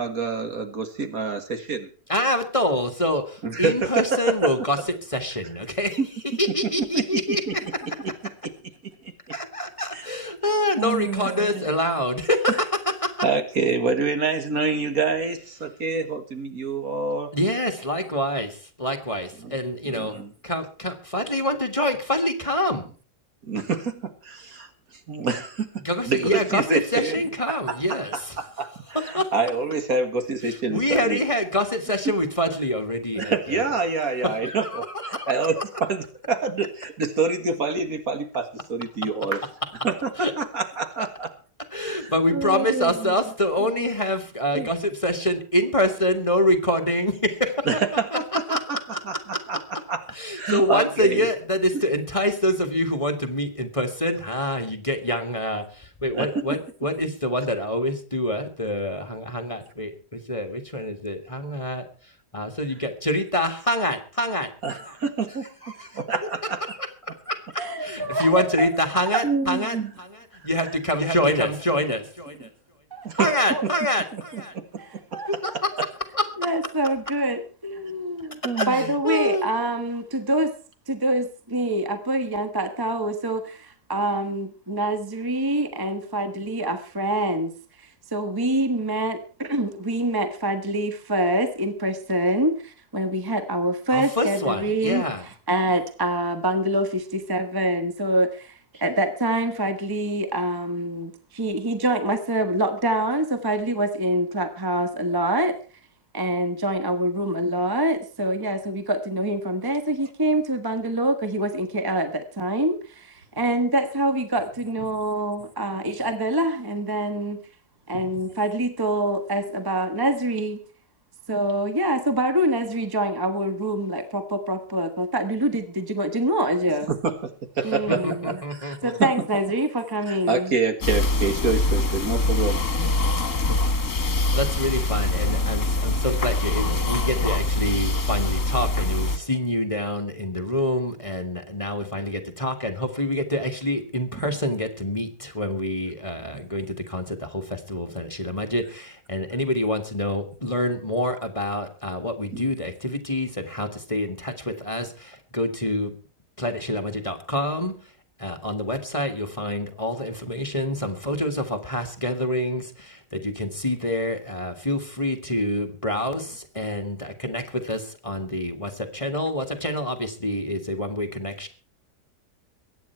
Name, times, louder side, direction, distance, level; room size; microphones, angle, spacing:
voice 1, 0.0-1.9 3.4-4.5 6.0-6.1 6.6-7.6 8.0-8.1 8.4-8.5 8.8-9.1 9.9-10.0 10.8-11.7 13.2-17.3 19.4-19.5 19.9-20.3 23.4-24.7 25.1-25.7 26.1-27.1 27.5-31.2 32.1-32.2 33.2-39.4 39.8-41.3 41.8-43.1 43.8-43.9 44.5-44.7 47.7-48.8 49.1-49.6 49.9-50.0 50.4-51.3 56.1-56.3 64.6-65.5 65.9-66.6 69.2-69.9 73.0-73.3 73.6-73.7 74.1-74.6 75.1-75.2 78.4-78.9 117.9-118.0 126.9-128.3 128.6-129.1 130.1-132.6 132.9-133.3 152.3-152.4, right 4 dB, 60° right, 2.2 m, -27 dB
voice 2, 2.1-4.8 5.1-6.0 6.4-7.4 9.3-13.1 17.3-20.2 20.4-22.9 25.8-28.4 28.9-29.3 30.5-33.7 34.4-35.6 40.2-40.3 41.7-47.7 48.1-48.2 48.5-49.0 50.1-61.8 62.3-64.9 65.6-66.0 66.6-72.5 73.1-74.5 75.3-75.7 76.1-76.3 78.6-79.5 93.9-95.2 127.9-129.0 134.3-155.9 156.4-157.7 158.2-171.5, left 1 dB, 20° left, 1.9 m, -26 dB
voice 3, 67.6-68.7 72.9-73.6 74.8-75.5 76.4-78.4 78.7-80.5 80.9-87.5 87.8-105.5 106.1-117.4 117.9-120.6 121.3-126.9 127.6-128.4 128.8-130.5, right 1 dB, 15° right, 1.3 m, -25 dB
sound 1, 130.8-139.2, left 2 dB, 55° left, 1.9 m, -23 dB
22.5 x 9.7 x 4.5 m
omnidirectional pair, 1.7 m